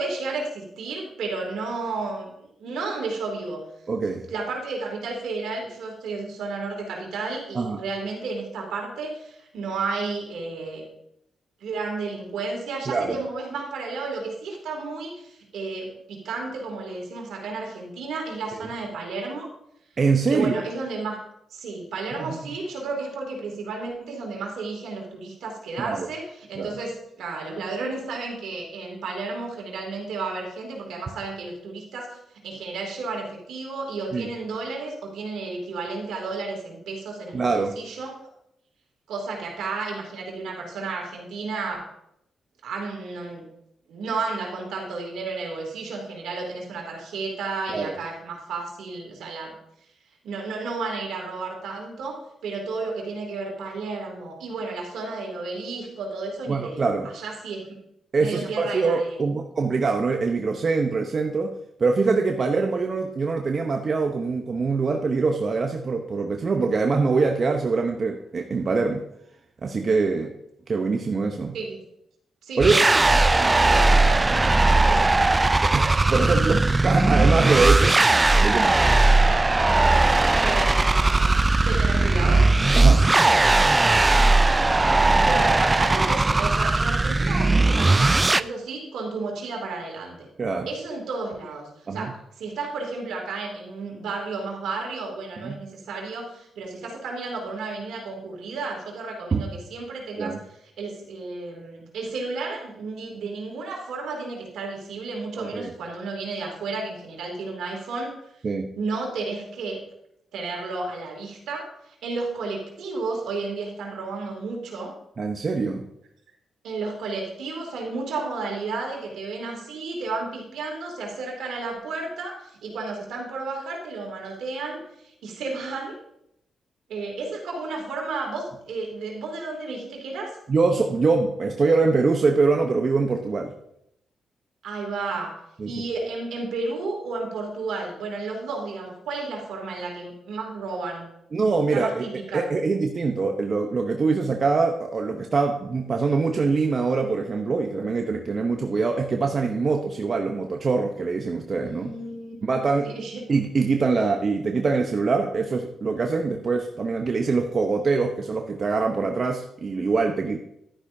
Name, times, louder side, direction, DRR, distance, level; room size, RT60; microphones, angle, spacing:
voice 1, 0.0-2.3 2.6-3.6 4.3-10.8 11.6-19.5 20.3-21.2 21.5-32.2 32.4-38.2 39.1-41.8 42.6-43.5 43.9-49.5 50.2-52.2 52.4-57.7 58.2-59.2 71.5-71.8 72.4-75.2 79.3-79.5 80.4-82.5 84.4-90.3 90.7-92.1 92.4-100.4 100.8-108.2 108.8-109.8 110.3-115.0 116.6-126.0 126.9-130.4 134.6-141.1 141.7-142.4 151.7-153.2, right 3 dB, 80° right, 0 dB, 2.6 m, -32 dB
voice 2, 3.9-4.3 7.5-7.8 12.9-13.2 18.6-18.7 20.0-20.6 22.2-22.4 25.8-26.1 26.6-26.8 34.1-34.3 37.3-37.8 47.7-47.9 56.5-57.1 58.1-69.0 69.6-70.3 70.7-71.6 72.6-72.8 73.4-73.5 75.6-78.0 78.4-78.8 82.7-83.1 90.4-90.7 91.9-92.1 95.4-95.6 99.3-99.4 100.2-100.4 105.4-105.7 108.4-108.7 115.2-115.9 130.5-133.5 135.6-135.9 141.3-142.0 142.3-151.9 152.4-152.9 153.3-160.4, right 4 dB, 50° right, 3 dB, 0.9 m, -24 dB
sound 1, 72.6-88.4, right 2 dB, 25° right, 0.3 m, -18 dB
11.5 x 9.8 x 2.7 m, 0.79 s
supercardioid pair, 50°, 0 cm